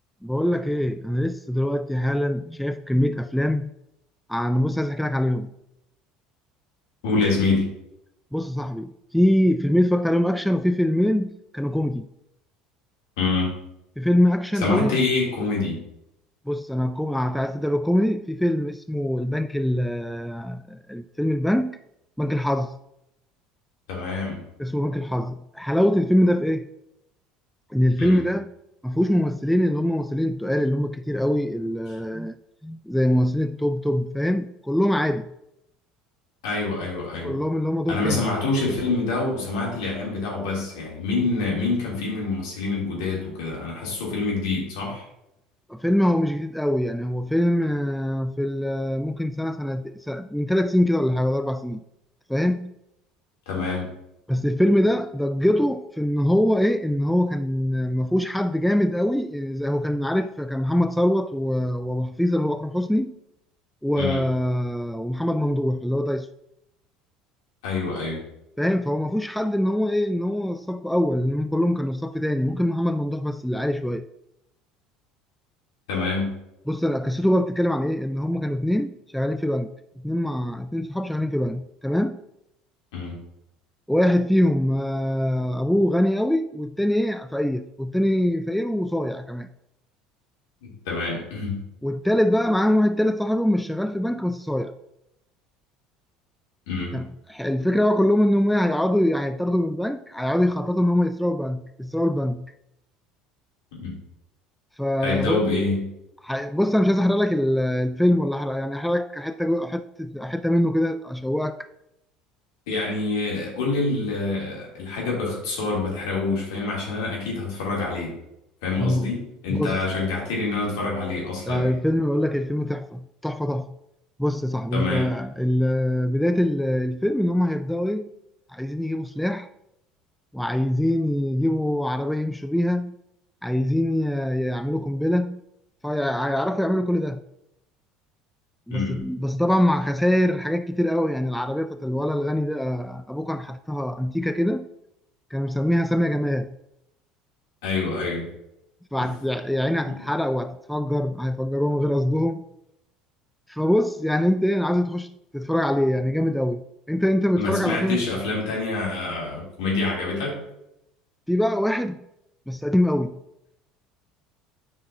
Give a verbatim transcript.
بقول لك ايه، انا لسه دلوقتي حالا شايف كميه افلام. عن بص عايز احكي لك عليهم. قول يا زميلي. بص يا صاحبي، في فيلمين اتفرجت عليهم اكشن وفي فيلمين كانوا كوميدي. امم في فيلم اكشن سمعت اول. ايه كوميدي؟ بص انا كوم... عايز تبدا بالكوميدي. في فيلم اسمه البنك ال... الفيلم البنك، بنك الحظ. تمام. اسمه بنك الحظ. حلاوه الفيلم ده في ايه؟ ان الفيلم امم ده ما فيهوش ممثلين اللي هم ممثلين التقال اللي هم كتير قوي ال- زي ممثلين التوب توب، فاهم؟ كلهم عادي. ايوه ايوه ايوه. كلهم اللي هم انا دول ما يعني. سمعتوش الفيلم ده وسمعت الاعلان بتاعه، بس يعني مين مين كان فيه من الممثلين الجداد وكده؟ انا حاسه فيلم جديد، صح؟ فيلم هو مش جديد قوي يعني، هو فيلم آه، في ال- ممكن سنة سنة سنة- من ثلاث سنين كده ولا حاجة، ولا أربع سنين. فاهم؟ تمام. بس الفيلم ده ضجته في إن هو إيه، إن هو كان ما فيهوش حد جامد قوي. زي هو كان عارف، كان محمد ثروت و- وأبو حفيظ اللي هو أكرم حسني و... امم ومحمد ممدوح اللي هو دايسون. ايوه ايوه. فاهم؟ فهو ما فيهوش حد إن هو إيه، إن هو صف أول، لأنهم كلهم كانوا صف تاني. ممكن محمد ممدوح بس اللي عالي شوية. تمام. بص انا قصته بقى بتتكلم عن ايه، ان هم كانوا اتنين شغالين في بنك، اتنين مع اتنين صحاب شغالين في بنك، تمام. امم واحد فيهم آه، ابوه غني قوي، والتاني ايه، فقير، والتاني فقير وصايع كمان. تمام. والتالت بقى معاهم واحد تالت صاحبهم مش شغال في بنك بس صايع. امم تمام. الفكره بقى كلهم انهم ايه، هيقعدوا هيطردوا من البنك، هيقعدوا يخططوا ان هم يسرقوا البنك، يسرقوا البنك. أمم. ف هيبداوا بايه؟ ح- بص انا مش عايز احرق لك ال- الفيلم، ولا احرق يعني، احرق لك حته جو- حته حته منه كده اشوقك. يعني قول لي ال- الحاجه باختصار، ما تحرقوش، فاهم؟ عشان انا اكيد هتفرج عليه. فاهم قصدي؟ انت بص شجعتني ان انا اتفرج عليه اصلا يعني. الفيلم، بقول لك الفيلم تحفه تحفه تحفه. بص يا صاحبي انت، تمام. ال- بدايه ال- الفيلم ان هم هيبداوا ايه، عايزين يجيبوا سلاح، وعايزين يجيبوا عربيه يمشوا بيها، عايزين ي- يعملوا قنبله. فهيعرفوا يعملوا كل ده. بس امم بس طبعا مع خسائر حاجات كتير قوي يعني. العربيه بتاعت الولد الغني ده، ابوه كان حاططها انتيكه كده، كان مسميها سامية جمال. ايوه ايوه. فهت- يعني هتتحرق وهتتفجر، هيفجروها من غير قصدهم. فبص يعني انت ايه، انا عايز تخش تتفرج عليه يعني، جامد قوي. انت انت ما بتتفرج على سمعتش افلام. افلام تانية آه، كوميديا عجبتك؟ في بقى واحد بس قديم قوي.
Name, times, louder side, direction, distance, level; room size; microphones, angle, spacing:
voice 1, 0.2-3.7 4.3-5.5 8.3-12.1 14.0-15.0 16.5-21.8 22.2-22.8 24.6-26.7 27.7-28.5 28.8-32.4 32.6-35.3 37.2-38.3 45.7-51.8 52.3-52.7 54.3-63.1 63.8-66.3 68.6-74.0 76.7-82.2 83.9-89.5 91.8-94.7 96.9-102.5 104.8-105.4 106.2-111.7 118.8-119.1 119.5-119.8 121.5-123.8 124.2-128.1 128.5-129.5 130.3-133.0 133.4-135.4 135.8-137.2 138.7-144.7 145.3-146.5 148.9-152.4 153.5-158.0 161.3-162.0 162.5-163.2, left 1 dB, ahead, 0.4 m, -23 dB
voice 2, 7.0-7.7 13.2-13.5 14.6-15.8 23.9-24.4 28.0-28.2 36.4-37.4 37.9-45.0 53.5-53.9 64.0-64.2 67.6-68.3 75.9-76.4 82.9-83.2 90.6-91.7 96.7-97.0 103.7-104.0 105.0-105.9 112.7-118.1 118.6-121.7 124.7-125.1 138.7-139.0 147.6-148.3 149.0-149.1 157.4-160.4, left 3 dB, 75° left, 2.8 m, -26 dB
9.2 x 5.7 x 2.7 m
hypercardioid pair, 70°, 2 cm